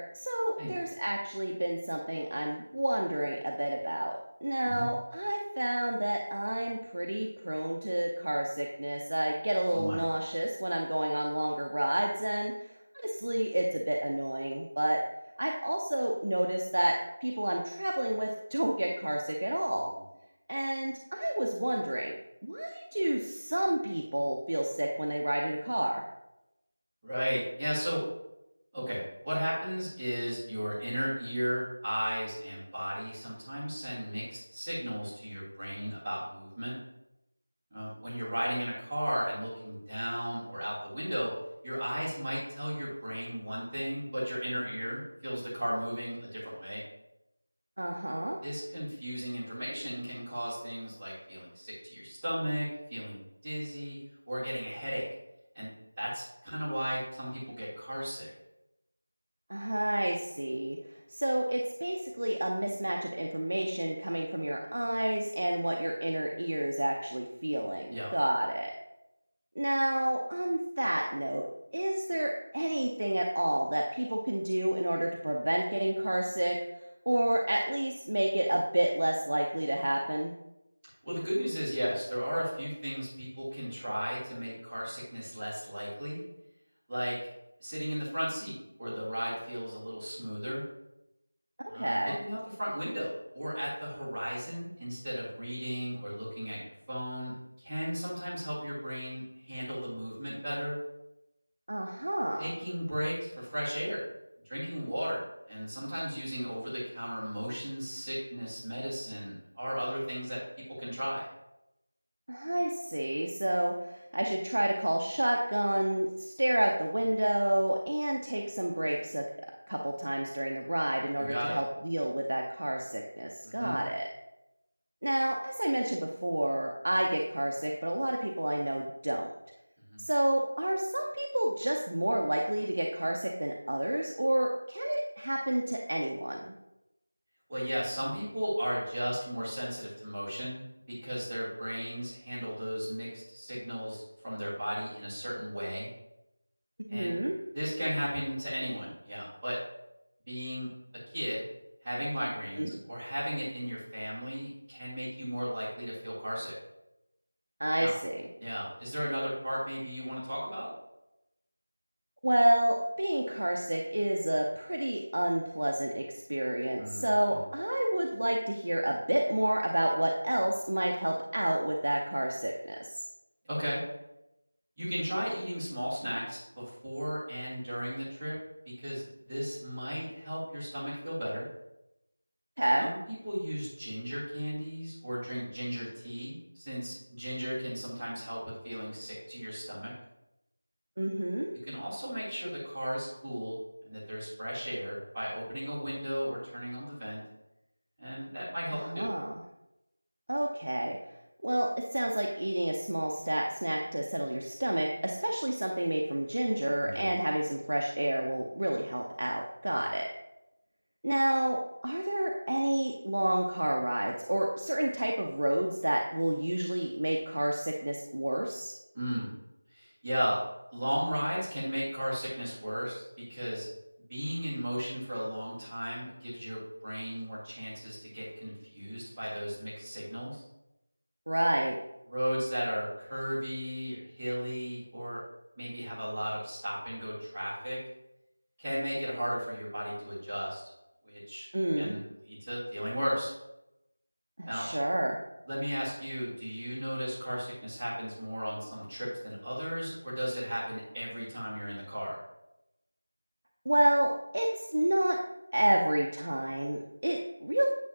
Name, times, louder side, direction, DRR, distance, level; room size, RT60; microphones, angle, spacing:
voice 1, 0.0-12.5 12.9-15.0 15.4-19.9 20.5-26.0 47.8-48.4 59.5-60.8 61.1-68.7 69.6-71.5 71.7-76.6 77.1-80.3 91.6-92.2 101.7-102.6 112.3-119.2 119.7-124.1 125.0-129.3 130.0-136.5 146.9-147.3 152.6-152.7 157.6-158.2 162.2-173.0 182.6-182.9 191.0-191.5 198.9-199.3 200.3-201.0 201.4-210.1 211.0-218.7 231.3-231.7 241.5-241.9 244.4-245.2 253.7-255.2 255.5-257.7, right 1 dB, 40° right, 0 dB, 0.6 m, -30 dB
voice 2, 27.0-28.1 28.7-36.8 37.7-41.3 41.6-46.8 48.4-54.0 54.3-55.0 55.5-55.7 56.0-58.3 67.9-68.1 81.0-86.2 86.9-87.2 87.6-90.6 91.7-100.8 102.4-104.0 104.4-105.2 105.5-110.4 110.8-111.3 121.2-121.6 123.4-123.8 129.9-130.0 137.5-145.9 146.9-147.2 147.5-149.6 150.3-150.7 151.1-151.4 151.8-156.5 157.8-157.9 158.4-160.7 166.8-167.4 173.4-173.8 174.8-178.4 178.8-181.5 182.8-189.9 191.7-193.6 193.8-197.2 198.0-199.1 206.8-207.1 209.7-209.8 218.9-219.3 219.7-220.4 220.7-223.7 224.1-230.4 232.1-235.2 235.6-237.8 238.6-240.6 241.0-241.5 241.8-243.3 244.4-244.7 245.5-252.2, equal, 5° right, -15 dB, 1.9 m, -35 dB
9.3 x 6.3 x 2.8 m, 0.88 s
figure-of-eight pair, 180°, 0 cm